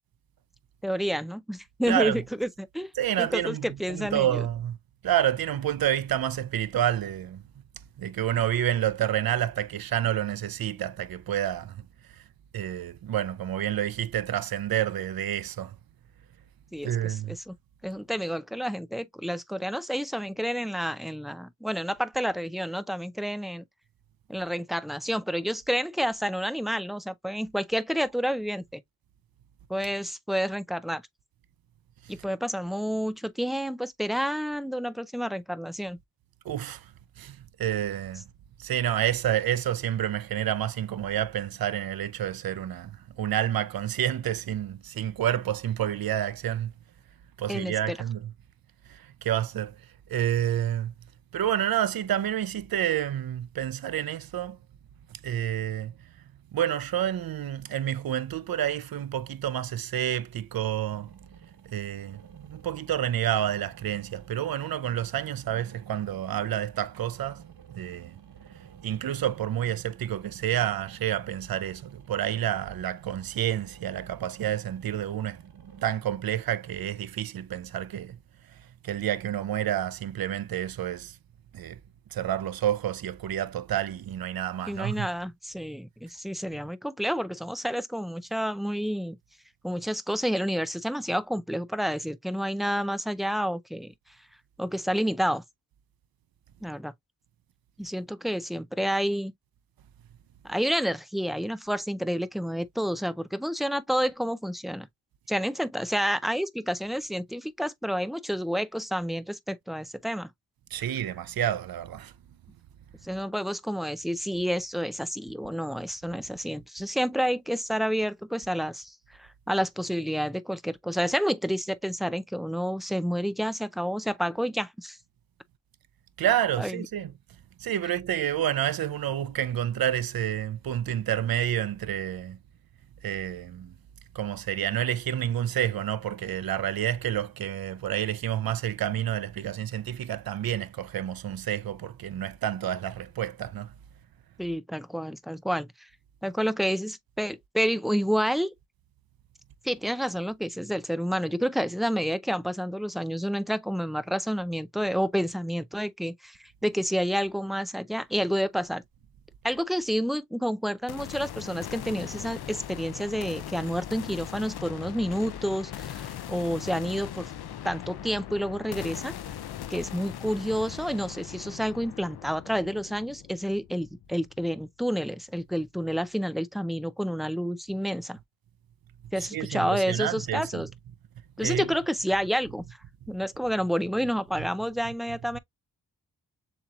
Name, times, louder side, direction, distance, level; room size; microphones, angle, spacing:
voice 1, 0.8-2.9 3.2-4.5 16.7-17.6 17.8-23.6 24.3-28.8 29.7-31.0 32.1-36.0 47.5-48.0 84.7-89.2 89.6-93.9 94.6-95.4 96.6-96.9 97.8-99.3 100.4-104.9 105.3-110.3 113.0-125.0 126.6-126.9 144.4-145.7 146.2-148.5 149.6-158.8 159.4-167.3 167.6-169.1 169.7-178.2 179.1-180.7 181.4-182.6 183.1-185.4, equal, ahead, 0.5 m, -29 dB
voice 2, 1.8-2.2 2.9-4.8 5.0-7.4 8.0-11.8 12.5-15.7 16.8-17.4 36.4-36.9 37.2-38.2 38.6-46.7 47.4-48.3 48.9-49.8 50.1-50.9 51.3-54.6 55.2-55.9 56.5-61.1 61.7-67.4 67.7-68.2 68.8-75.4 75.8-78.2 78.8-81.2 81.5-81.8 82.1-85.1 110.7-112.1 126.2-127.1 127.6-132.4 133.0-133.7 134.1-143.7 179.1-180.6 181.4-181.7 184.4-184.5 185.1-185.2, right 11 dB, 70° right, 0.6 m, -29 dB
sound 1, 60.8-75.9, right 8 dB, 85° right, 1.1 m, -52 dB
sound 2, 160.9-174.8, left 10 dB, 80° left, 0.6 m, -40 dB
7.1 x 3.0 x 2.3 m
wide cardioid pair, 115°, 37 cm